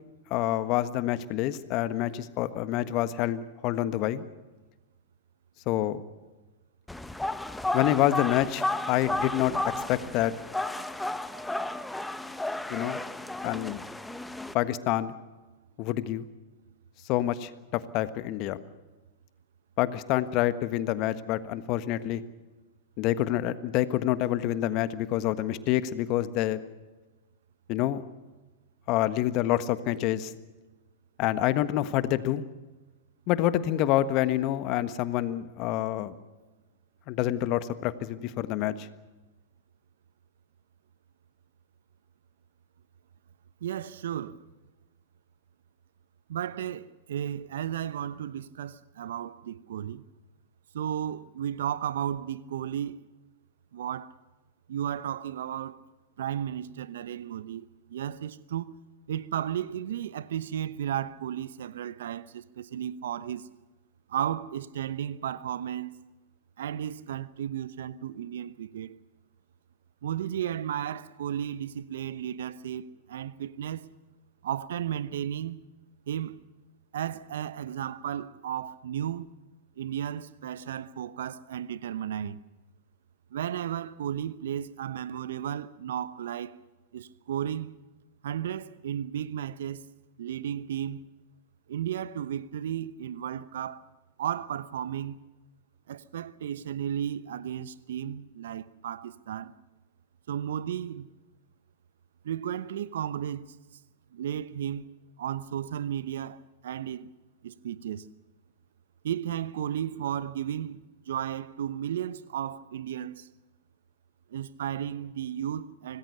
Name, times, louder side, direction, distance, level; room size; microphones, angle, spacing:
voice 1, 0.3-4.2 5.7-6.0 7.7-10.3 12.7-13.0 13.4-13.8 14.5-15.1 15.8-16.2 17.1-18.6 19.8-22.2 23.0-26.6 27.7-28.0 28.9-30.3 31.2-32.4 33.3-36.2 37.1-38.9, left 13 dB, 45° left, 1.4 m, -27 dB
sound 1, 6.9-14.5, left 2 dB, 5° left, 1.2 m, -33 dB
voice 2, 43.6-44.4 46.3-50.0 50.7-53.1 53.7-54.1 54.7-55.8 56.2-58.7 59.1-63.5 64.1-66.0 66.6-69.0 70.0-73.9 74.4-75.6 76.1-76.4 76.9-79.3 79.8-82.4 83.3-86.6 86.9-87.7 88.2-89.8 90.2-91.0 91.7-93.9 94.2-95.2 95.9-99.5 100.3-101.1 102.2-103.5 104.1-104.9 105.2-107.1 107.4-108.1 109.0-113.3 114.3-116.0, right 10 dB, 70° right, 0.9 m, -34 dB
25.5 x 19.0 x 6.7 m
hypercardioid pair, 100°, 0 cm